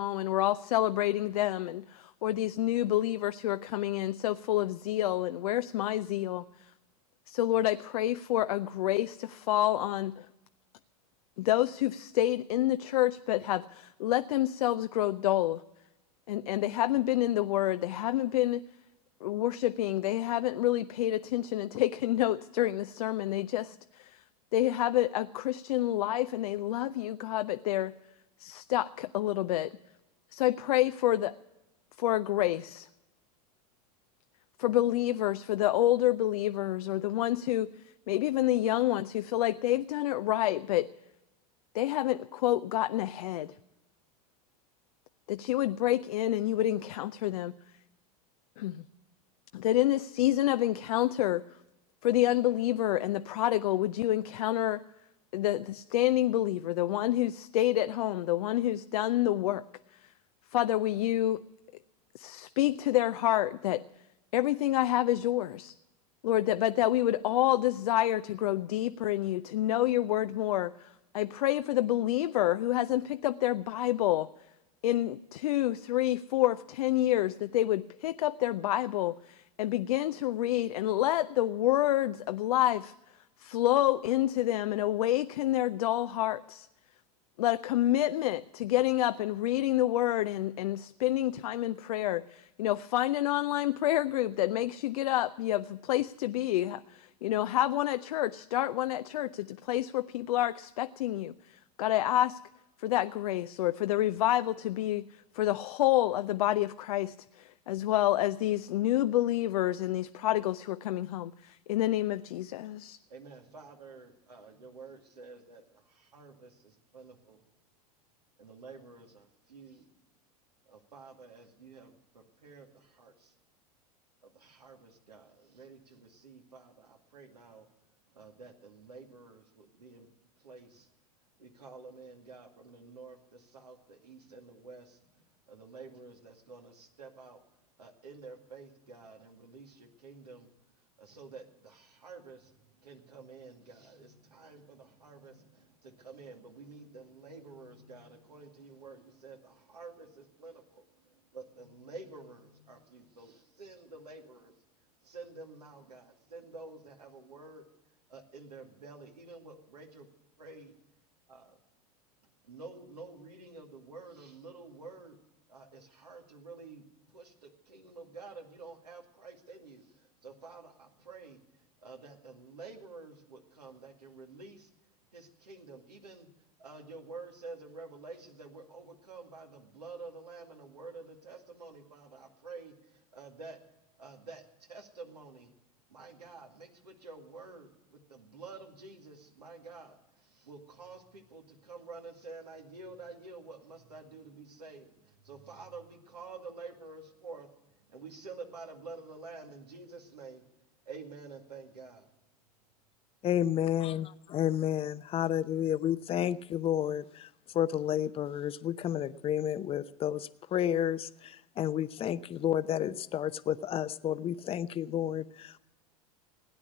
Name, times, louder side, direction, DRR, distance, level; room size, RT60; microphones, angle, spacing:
voice 1, 0.0-6.4 7.3-10.3 11.4-15.6 16.3-18.6 19.2-24.2 24.5-27.9 28.4-29.7 30.3-31.4 32.0-32.9 34.6-37.7 38.1-40.9 41.7-43.5 45.3-47.5 48.6-48.8 49.5-51.4 52.0-54.8 55.3-59.6 59.9-60.1 60.5-61.4 62.1-63.8 64.3-65.7 66.2-74.3 74.8-82.9 83.4-86.7 87.4-102.4 102.8-113.0, left 14 dB, 65° left, 11 dB, 0.5 m, -28 dB
voice 2, 113.1-117.4 118.4-119.9 120.7-123.3 124.2-127.7 128.1-130.1 130.4-130.9 131.4-137.4 137.8-140.5 141.0-154.5 155.0-157.7 158.1-160.1 160.4-160.8 161.3-161.6 162.4-165.2 165.5-174.7 175.1-176.3 176.6-183.6 184.0-185.5 185.9-197.5 197.9-200.4 200.9-202.1, right 3 dB, 85° right, 3 dB, 2.3 m, -49 dB
voice 3, 203.2-207.3 207.5-215.6, left 10 dB, 30° left, 14 dB, 0.7 m, -31 dB
17.0 x 9.9 x 8.3 m, 0.95 s
hypercardioid pair, 90°, 20 cm